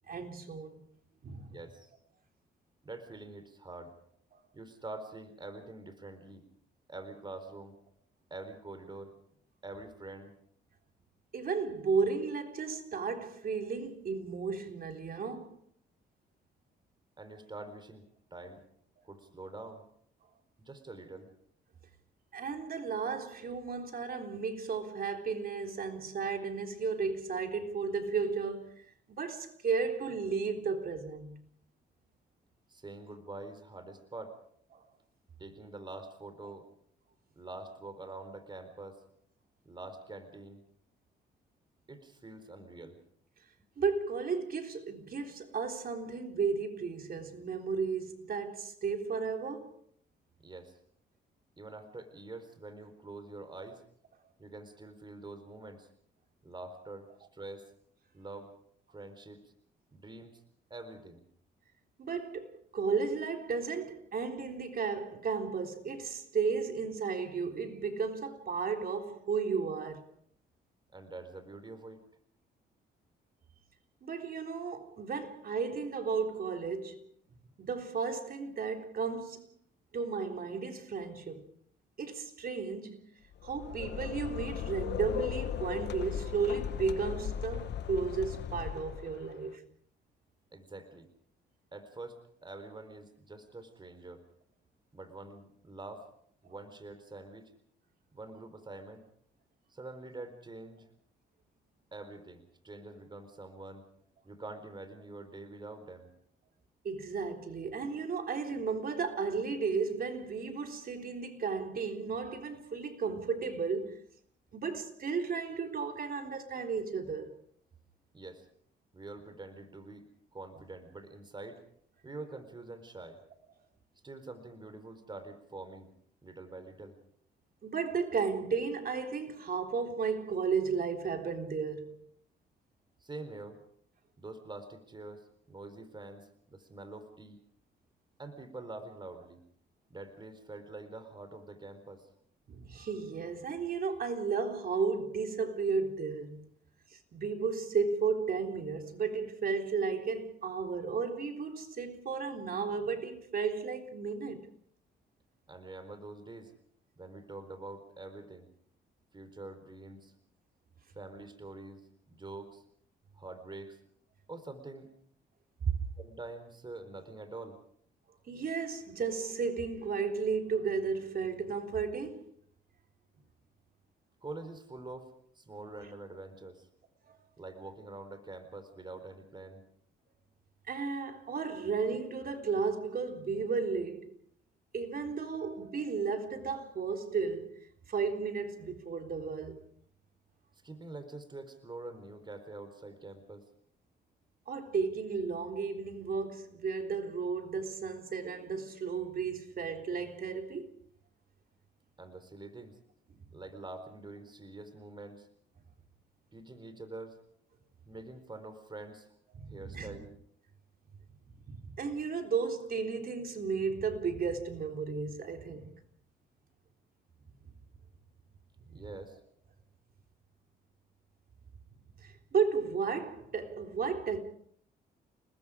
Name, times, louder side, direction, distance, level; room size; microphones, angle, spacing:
voice 1, 0.1-0.8 1.2-1.5 4.3-4.4 11.3-15.6 19.0-19.1 22.3-28.8 29.1-31.5 34.7-34.8 43.8-49.7 62.0-70.0 74.0-77.1 77.6-79.5 79.9-81.4 82.0-83.0 83.4-89.6 96.4-96.5 106.8-114.0 114.5-117.3 127.6-132.1 142.5-146.5 146.9-154.5 168.3-172.3 177.1-177.2 180.7-184.2 184.7-187.6 187.9-189.6 194.5-200.7 209.3-210.0 211.5-215.8 218.7-218.8 222.0-224.2, right 5 dB, 55° right, 3.6 m, -34 dB
voice 2, 1.5-1.9 2.8-3.9 4.5-6.4 6.9-7.8 8.3-9.2 9.6-10.3 17.2-18.6 19.0-19.8 20.6-21.3 32.7-34.4 35.4-36.7 37.4-39.0 39.6-40.6 41.9-43.0 50.4-50.7 51.6-53.8 54.4-55.9 56.4-57.7 58.1-58.5 58.9-59.4 59.9-60.4 60.7-61.2 70.9-72.0 90.5-91.1 91.7-94.2 94.9-96.1 96.4-97.5 98.1-99.0 99.7-100.9 101.9-103.9 104.2-106.1 118.1-118.4 118.9-120.1 120.3-121.6 122.0-123.2 124.0-125.9 126.2-127.0 133.0-133.6 134.2-137.4 138.2-139.4 139.9-142.1 155.5-156.5 157.0-158.5 159.1-160.1 161.0-162.6 163.2-163.8 164.3-164.9 166.0-167.6 174.2-176.7 177.4-179.6 190.6-193.5 202.0-202.8 203.3-205.3 206.3-207.2 207.9-209.1 209.5-210.1 218.7-219.2, right 2 dB, 25° right, 4.1 m, -46 dB
sound 1, 83.3-89.3, left 9 dB, 70° left, 1.2 m, -37 dB
30.0 x 20.0 x 5.0 m
cardioid pair, 95°, 19 cm